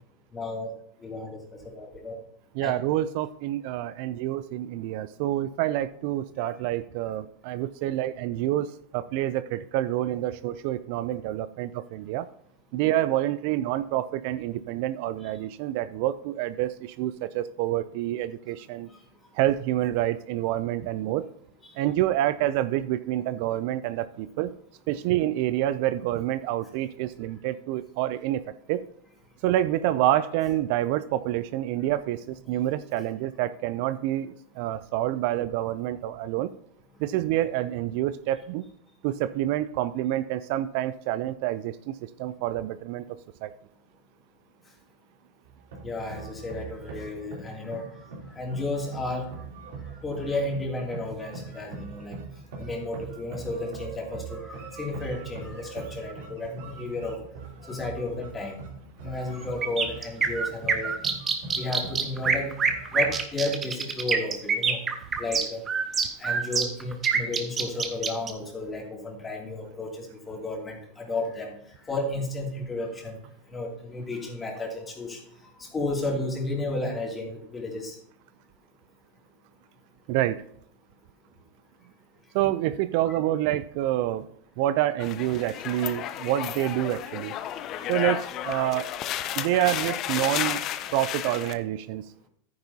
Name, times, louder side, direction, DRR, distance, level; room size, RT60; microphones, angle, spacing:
voice 1, 0.3-0.7 1.0-2.2 2.6-2.7 15.2-15.3 45.8-47.9 48.3-49.3 50.0-52.2 52.6-57.2 57.7-58.6 59.0-61.0 61.6-62.5 62.9-64.8 65.2-65.6 66.2-73.2 73.5-75.2 75.6-78.0 88.0-88.1, left 2 dB, 20° left, -1 dB, 2.8 m, -33 dB
voice 2, 2.5-8.7 8.9-12.3 12.7-18.9 19.4-21.3 21.8-24.5 24.9-28.4 28.7-28.8 29.4-36.5 37.0-38.7 39.0-41.9 42.2-43.0 43.4-43.5 80.1-80.4 82.3-84.2 84.6-87.3 87.9-88.9 89.4-90.6 90.9-92.0, right 13 dB, 60° right, 15 dB, 0.4 m, -27 dB
sound 1, 45.4-63.2, right 4 dB, 80° right, 3.2 m, -42 dB
sound 2, 59.6-68.3, right 5 dB, 25° right, 1.1 m, -25 dB
sound 3, 85.0-91.5, left 11 dB, 45° left, 0.6 m, -32 dB
10.5 x 9.5 x 2.8 m, 0.69 s
hypercardioid pair, 120°, 0 cm